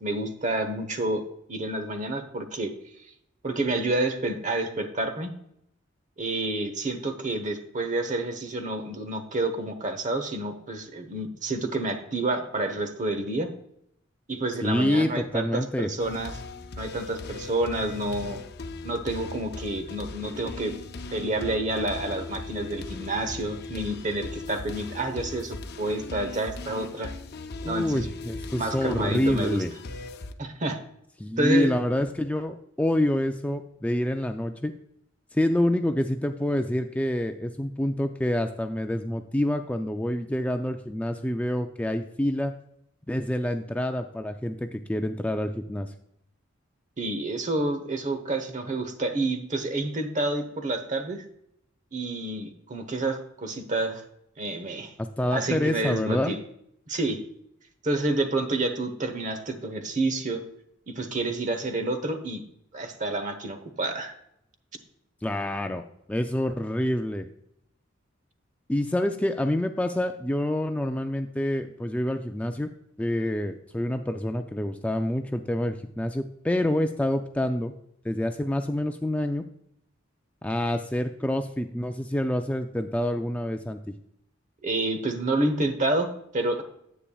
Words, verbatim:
me gusta mucho ir en las mañanas porque, porque me ayuda a, desper- a despertarme. Eh, siento que después de hacer ejercicio no, no quedo como cansado, sino pues eh, siento que me activa para el resto del día. Y pues en la mañana Sí, no hay tantas totalmente. personas, no hay tantas personas, no, no tengo como que, no, no tengo que pelearle ahí a, la- a las máquinas del gimnasio, ni tener que estar pendiente, ah, ya se desocupó esta, ya esta otra. No, Uy, entonces eso es más calmadito me gusta. horrible. Sí, la Entonces, verdad es que yo odio eso de ir en la noche. Sí, es lo único que sí te puedo decir que es un punto que hasta me desmotiva cuando voy llegando al gimnasio y veo que hay fila desde la entrada para gente que quiere entrar al gimnasio. sí, eso, eso casi no me gusta. Y pues he intentado ir por las tardes y como que esas cositas eh, Hasta me da hacen que me pereza, ¿verdad? desmotive. Sí, entonces de pronto ya tú terminaste tu ejercicio y pues quieres ir a hacer el otro y está la máquina ocupada. Claro, es horrible. Y sabes qué, a mí me pasa, yo normalmente, pues yo iba al gimnasio, eh, soy una persona que le gustaba mucho el tema del gimnasio, pero he estado optando desde hace más o menos un año a hacer CrossFit. No sé si lo has intentado alguna vez, Santi. Eh, pues no lo he intentado, pero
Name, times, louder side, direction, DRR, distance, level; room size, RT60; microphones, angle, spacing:
voice 1, 0.0-2.7 3.4-5.3 6.2-13.5 14.3-16.3 16.7-18.4 18.8-20.7 21.1-27.1 27.6-28.1 28.6-29.6 30.4-30.8 31.4-31.7 47.0-51.2 51.9-54.0 54.4-54.9 55.3-56.4 56.9-57.2 57.8-60.4 60.9-62.4 62.7-64.1 84.6-86.6, right 2 dB, 40° right, 8 dB, 1.0 m, -29 dB
voice 2, 14.6-15.9 27.6-29.7 31.2-34.7 35.3-42.5 43.1-45.9 55.0-56.4 65.2-67.3 68.7-72.7 73.0-77.7 78.0-79.4 80.4-83.8, left 1 dB, 5° left, 6 dB, 0.3 m, -27 dB
sound 1, 16.0-30.3, left 3 dB, 55° left, 0.6 m, -38 dB
10.0 x 8.5 x 2.3 m, 0.75 s
head